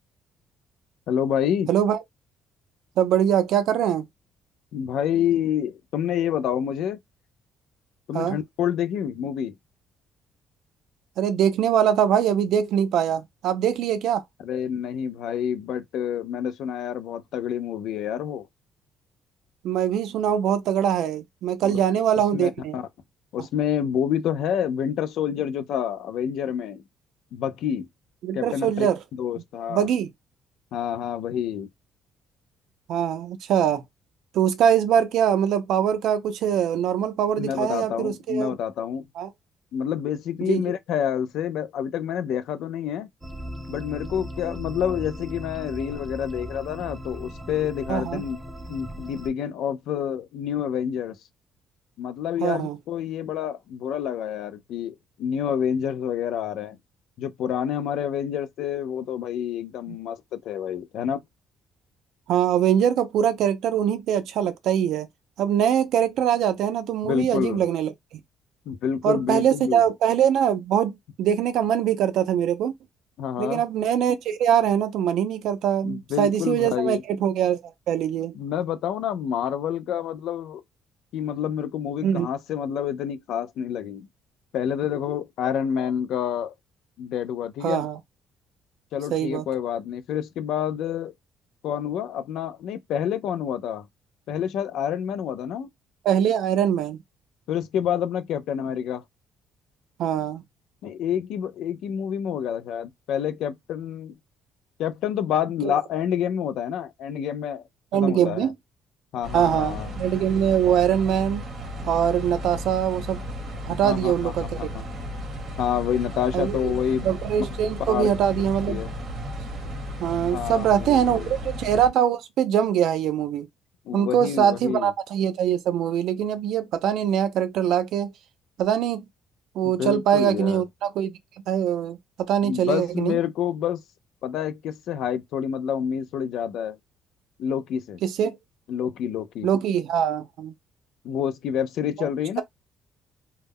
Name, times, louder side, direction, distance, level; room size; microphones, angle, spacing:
voice 1, 1.1-1.7 4.7-7.0 8.1-9.5 14.4-18.5 21.6-21.7 22.3-22.8 23.3-26.8 27.3-27.9 28.3-28.9 29.1-29.9 30.7-31.7 37.4-39.1 39.7-43.1 43.7-48.4 48.7-51.2 52.0-56.8 57.2-61.2 67.0-67.6 68.7-69.8 73.2-73.6 75.8-77.0 78.3-80.6 81.1-84.1 84.5-86.5 87.0-87.8 88.9-91.1 91.6-93.9 94.3-95.7 97.5-99.0 100.8-104.1 104.8-107.6 107.9-108.5 109.1-109.9 113.8-114.9 115.6-117.1 117.9-118.1 118.7-118.9 120.3-121.3 123.9-124.9 129.6-130.6 132.4-133.8 134.2-136.8 137.4-138.0 138.7-139.5 141.0-142.4, left 9 dB, 70° left, 0.4 m, -28 dB
voice 2, 1.7-2.0 3.0-4.1 8.1-8.4 11.2-14.2 19.6-22.8 28.2-29.0 29.7-30.1 32.9-33.8 34.3-38.5 39.2-39.3 40.4-40.6 47.9-48.2 52.4-52.8 59.9-60.0 62.3-65.1 65.4-68.2 69.0-72.7 73.4-78.3 82.0-82.3 87.6-88.0 89.1-89.4 96.0-97.0 100.0-100.4 105.6-105.7 107.9-108.5 109.3-111.4 111.8-113.2 113.6-114.6 116.3-116.7 117.0-118.8 120.0-123.5 123.9-128.1 128.6-129.0 129.6-131.1 131.5-133.2 138.0-138.4 139.4-140.5, right 9 dB, 70° right, 0.4 m, -23 dB
sound 1, 43.2-49.3, equal, 10° right, 0.4 m, -37 dB
sound 2, 109.2-121.9, equal, 40° right, 0.8 m, -34 dB
2.2 x 2.1 x 3.4 m
cardioid pair, 145°, 0 cm